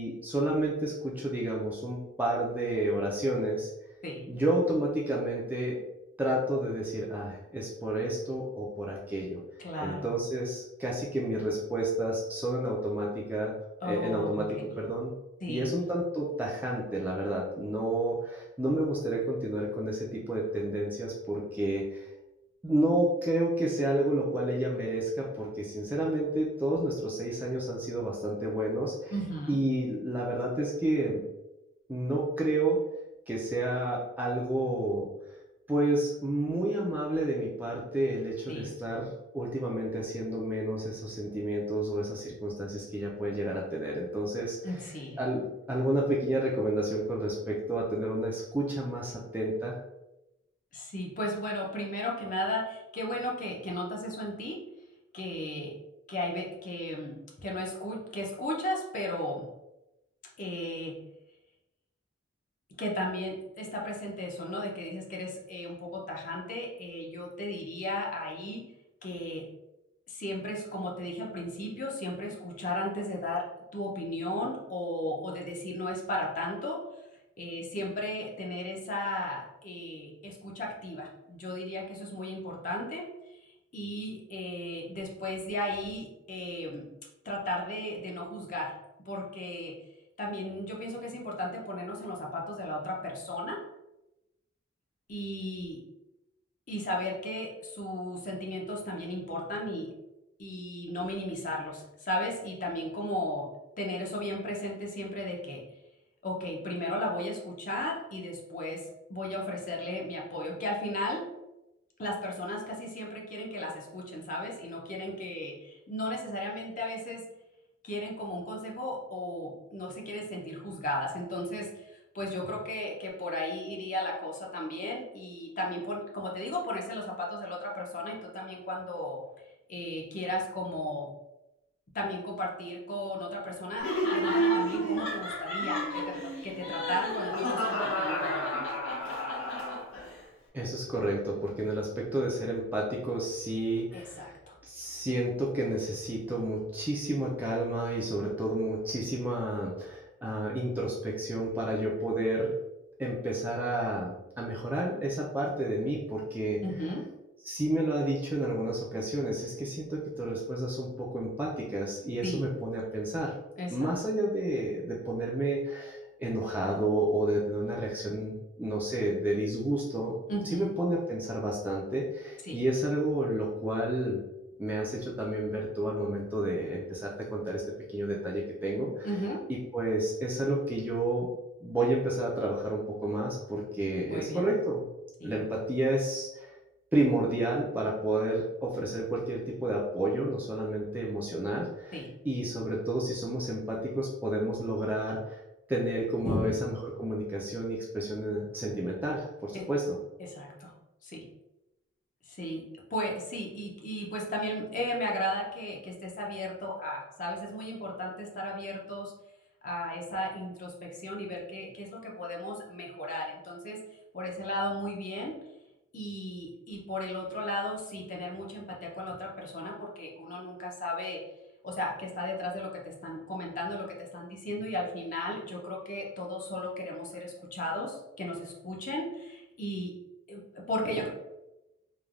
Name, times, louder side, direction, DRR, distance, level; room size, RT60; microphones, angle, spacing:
voice 1, 0.0-3.7 4.3-5.8 6.2-9.4 9.8-13.5 13.8-15.1 15.5-22.1 22.6-29.1 29.5-31.2 31.9-32.8 33.3-35.1 35.7-44.9 45.2-49.8 140.5-144.4 144.6-152.5 153.0-156.6 157.4-163.3 163.7-170.2 170.5-174.2 174.6-177.6 177.9-179.1 179.7-181.3 181.6-184.9 185.2-186.5 186.9-192.0 192.2-195.4 195.7-200.0, right 1 dB, 10° right, -3 dB, 0.3 m, -30 dB
voice 2, 9.6-10.1 13.8-14.4 14.7-14.8 15.4-15.7 29.1-29.6 38.5-38.7 44.6-45.2 50.7-54.6 55.1-55.7 56.1-59.5 60.4-61.0 62.8-68.6 69.0-69.4 70.1-73.4 73.7-76.8 77.4-83.4 83.7-86.9 87.2-88.7 89.1-89.7 90.2-93.6 95.1-95.8 96.7-99.9 100.4-103.5 103.8-105.6 106.2-108.8 109.1-111.2 112.0-117.2 117.8-129.2 129.7-131.1 131.9-138.5 143.9-144.5 156.6-157.0 162.2-162.4 163.6-163.9 170.3-170.7 172.4-172.6 179.0-179.4 184.1-184.4 185.2-185.4 191.9-192.1 196.2-196.5 199.5-199.7 200.2-200.7 201.0-201.3 202.3-202.6 202.9-209.1 209.6-213.8 214.1-215.3 215.9-221.2 221.6-229.9 230.3-231.1, left 1 dB, 40° left, -1 dB, 0.5 m, -35 dB
Laughter, 133.8-140.1, equal, 85° left, 0.7 m, -31 dB
3.2 x 2.2 x 2.4 m, 0.92 s
head